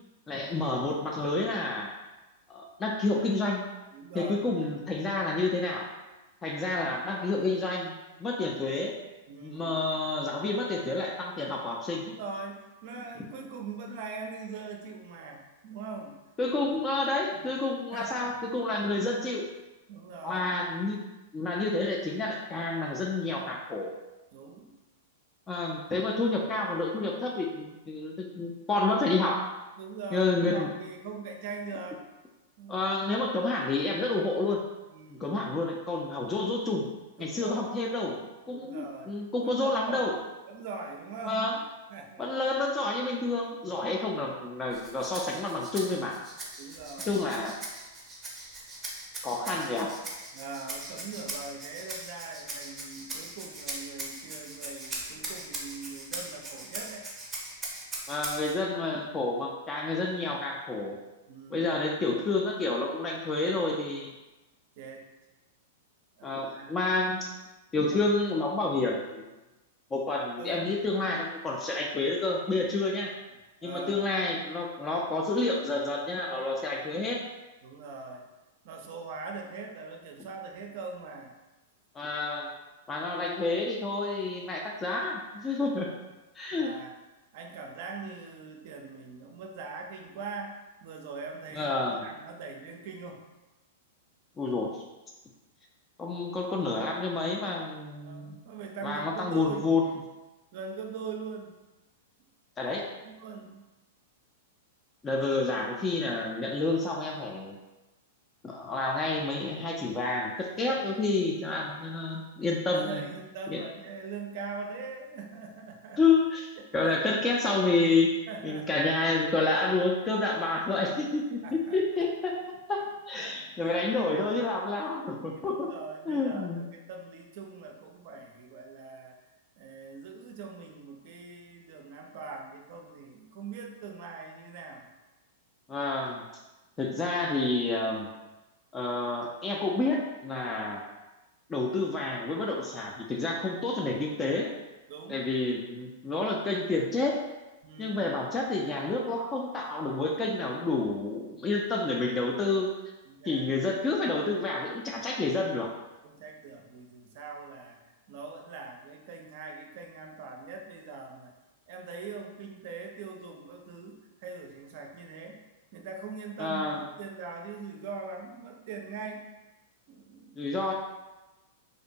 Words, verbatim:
lại mở một mặt lưới là, ờ, đăng ký hộ kinh doanh. Đúng Thế rồi. cuối cùng thành ra là như thế nào? Thành ra là đăng ký hộ kinh doanh, mất tiền thuế, mà Ừm. giáo viên mất tiền thuế lại tăng tiền học của học Đúng sinh. rồi, nó cuối cùng vẫn là end user chịu mà, đúng không? Cuối cùng ờ, đấy, cuối cùng là sao? Cuối cùng là người dân chịu. Đúng rồi. Mà như mà như thế lại chính là lại càng là dân nghèo càng khổ. Đúng. Ờ, thế mà thu nhập cao còn đỡ thu nhập thấp thì thì thì con vẫn phải đi học. Đúng rồi, Ờ, đi học người thì không cạnh tranh được. Ờ, nếu mà cấm hẳn thì em rất ủng hộ luôn, Ừm. cấm hẳn luôn đấy, còn học dốt dốt trùng. Ngày xưa có học thêm đâu, Đúng cũng rồi. cũng có dốt lắm đâu. Vẫn giỏi, đúng không? Ờ, vẫn lớn vẫn giỏi như bình thường, giỏi hay không là là là so sánh mặt bằng chung thôi mà. Đúng rồi. Chung là khó khăn nhỉ. Ờ, sống được rồi thế đâm ra là mình cuối cùng là người người người cuối cùng thì người dân là khổ nhất đấy. Mà người dân mà khổ mà càng người dân nghèo càng khổ. Bây Ừm. giờ đến tiểu thương các kiểu nó cũng đánh thuế rồi thì Chết. Ờ, mà tiểu thương đóng bảo hiểm một phần thì em nghĩ tương lai nó còn sẽ đánh thuế nữa cơ, bây giờ chưa nhá. Nhưng mà Ờ. tương lai nó nó có dữ liệu dần dần nhá, là nó sẽ đánh thuế hết. Đúng rồi, nó số hóa được hết là nó kiểm soát được hết công mà. À, mà nó đánh thuế thì thôi thì lại tăng giá. À, anh cảm giác như tiền mình nó mất giá kinh quá. Vừa rồi em thấy Ờ. nó đẩy lên kinh không? Ôi giời, không có có nửa năm chứ mấy mà Nó phải tăng vàng nó gấp tăng vùn đôi, vụt. gần gấp đôi luôn. À đấy. Luôn. Đợt vừa giảm có khi là nhận lương xong em phải ờ, làm ngay mấy hai chỉ vàng cất kép có khi cho ăn cho nó yên tâm. Ờ, yên tâm Yên rồi, lương cao thế. Gọi là cất kép xong thì thì cả nhà gọi là ăn uống cơm đạm bạc vậy. Rồi đánh đổi thôi chứ làm sao. Đúng rồi, bây giờ cái tâm lý chung là cũng phải gọi là ờ, giữ cho mình một cái đường an toàn, chứ không thì không biết tương lai như thế nào. À, thực ra thì ờ, ờ, em cũng biết là đầu tư vàng với bất động sản thì thực ra không tốt cho nền kinh tế, Đúng. tại vì nó là kênh tiền chết. Nhưng Ừm. về bản chất thì nhà nước nó không tạo được một cái kênh nào đủ yên tâm để mình đầu tư, thì người dân cứ phải đầu tư vàng cũng chả trách người dân được. Không trách được, vì dù sao là nó vẫn là cái kênh, hai cái kênh an toàn nhất bây giờ mà. Em thấy không, kinh tế tiêu dùng các thứ thay đổi sành sạch như thế, người ta không yên tâm À, tiền vào thì rủi ro lắm, mất tiền ngay. rủi ro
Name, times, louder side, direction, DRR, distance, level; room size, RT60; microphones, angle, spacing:
voice 1, 0.3-1.9 2.5-3.6 4.1-5.9 6.4-7.9 8.2-9.0 9.4-12.0 12.9-13.0 16.4-19.5 20.2-21.0 21.3-23.9 25.5-29.4 30.1-30.7 32.7-34.6 35.1-36.9 37.2-40.2 41.2-41.6 42.2-46.2 47.0-47.6 49.2-49.9 58.1-61.0 61.5-64.1 66.2-67.3 67.7-69.2 69.9-73.1 73.6-77.2 81.9-82.5 82.9-85.9 86.4-86.7 91.5-92.0 94.4-94.8 96.0-98.4 98.8-99.9 102.6-102.9 105.0-107.6 108.4-113.0 113.5-113.7 116.0-122.4 122.7-125.7 126.1-126.6 135.7-136.2 136.8-138.1 138.7-140.8 141.5-144.5 145.1-147.2 147.8-152.7 153.2-155.7 166.4-166.8 170.4-170.7, left 3 dB, 20° left, -1 dB, 0.3 m, -29 dB
voice 2, 3.9-4.5 9.3-9.8 12.0-16.2 17.3-18.4 19.9-20.5 24.3-24.7 29.8-32.0 32.6-33.3 34.9-35.3 37.2-37.7 38.5-40.2 40.5-41.5 41.9-42.3 43.7-43.9 46.6-47.1 50.3-57.1 61.3-61.8 64.8-65.1 66.2-66.8 70.4-70.8 73.6-74.1 77.6-78.3 78.6-81.4 86.6-86.9 87.3-93.2 98.0-99.7 100.5-101.6 102.7-103.6 110.5-110.9 112.7-116.0 116.6-117.0 118.3-118.7 121.4-121.8 123.1-123.6 125.4-129.2 129.6-134.9 144.9-145.2 147.6-148.1 153.1-153.5 156.0-157.8 158.1-161.3 161.7-165.4 165.7-169.3 169.9-170.5, right 4 dB, 55° right, 3 dB, 0.4 m, -42 dB
Rattle (instrument), 44.7-58.5, right 2 dB, 15° right, 0.6 m, -40 dB
2.6 x 2.1 x 2.6 m, 1.1 s
hypercardioid pair, 115°, 0 cm